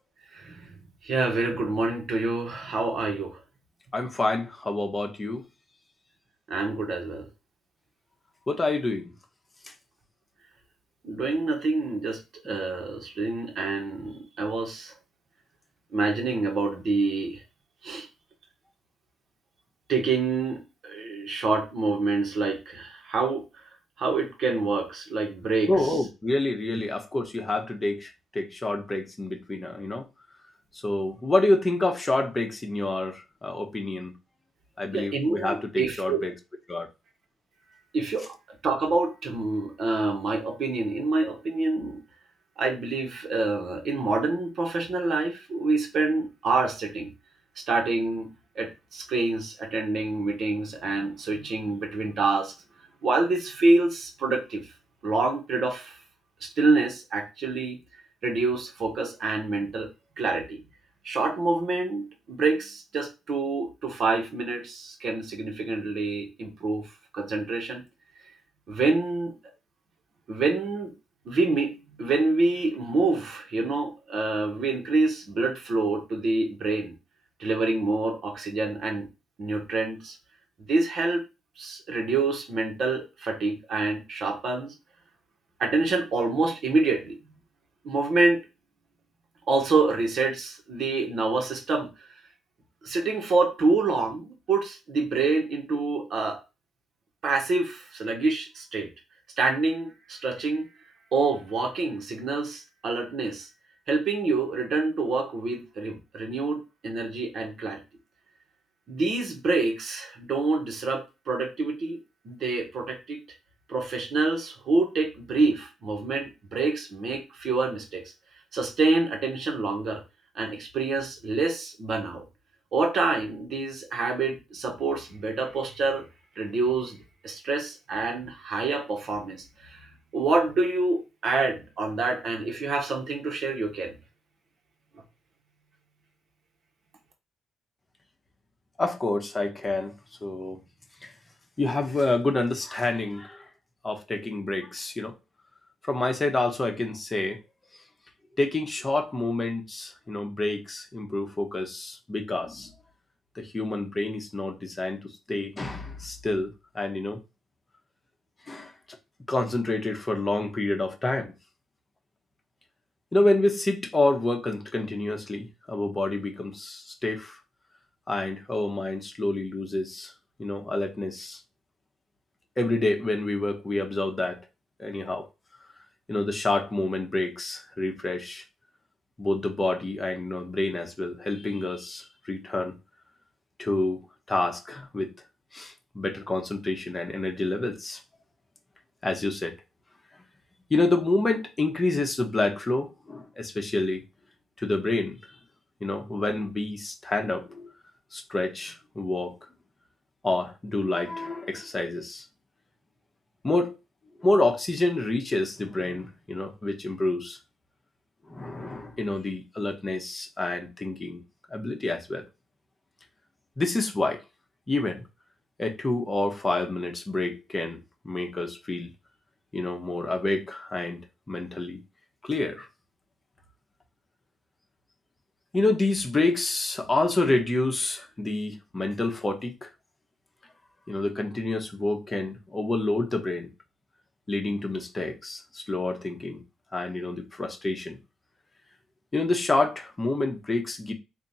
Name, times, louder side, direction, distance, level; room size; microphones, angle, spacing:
voice 1, 0.3-0.7 1.0-3.4 6.5-7.3 11.0-14.9 15.9-17.4 17.8-18.1 19.9-23.5 24.0-25.9 34.9-36.3 37.9-38.4 38.6-42.0 42.6-47.1 47.6-52.5 53.0-54.7 55.0-56.0 56.4-57.8 58.2-59.9 60.2-60.6 61.0-67.8 68.7-69.3 70.3-70.9 71.2-76.9 77.4-79.1 79.4-80.1 80.7-81.2 81.6-84.7 85.6-87.2 87.8-88.4 89.5-91.9 92.8-96.4 97.2-98.9 99.4-100.7 101.1-103.5 103.9-107.8 108.9-112.0 112.2-113.2 113.7-118.1 118.5-120.0 120.3-122.2 122.7-126.0 126.3-127.0 127.2-133.9, right 3 dB, 60° right, 1.3 m, -27 dB
voice 2, 3.9-5.4 8.5-9.1 9.6-9.7 25.7-30.1 30.7-34.1 34.8-36.3 36.7-36.9 138.8-139.9 140.2-140.6 141.0-141.1 141.6-143.5 143.8-145.1 145.8-147.4 148.4-152.7 153.3-157.2 158.5-158.7 159.3-161.3 163.1-167.4 168.1-170.1 170.4-171.4 172.6-174.4 174.8-175.3 176.1-178.4 179.2-182.7 183.6-184.0 184.3-185.1 185.5-188.0 189.0-189.5 190.7-194.0 194.6-195.2 195.8-197.7 198.1-199.4 200.2-202.2 203.4-203.8 204.2-207.4 208.3-211.2 211.5-212.2 213.6-214.2 214.7-215.0 215.6-218.9 219.5-221.0 221.3-221.8 222.2-222.7 225.5-229.7 230.9-233.5 234.3-236.4 236.7-238.0 239.1-240.9, left 2 dB, 25° left, 1.0 m, -28 dB
3.4 x 2.7 x 4.2 m
cardioid pair, 90°, 0 cm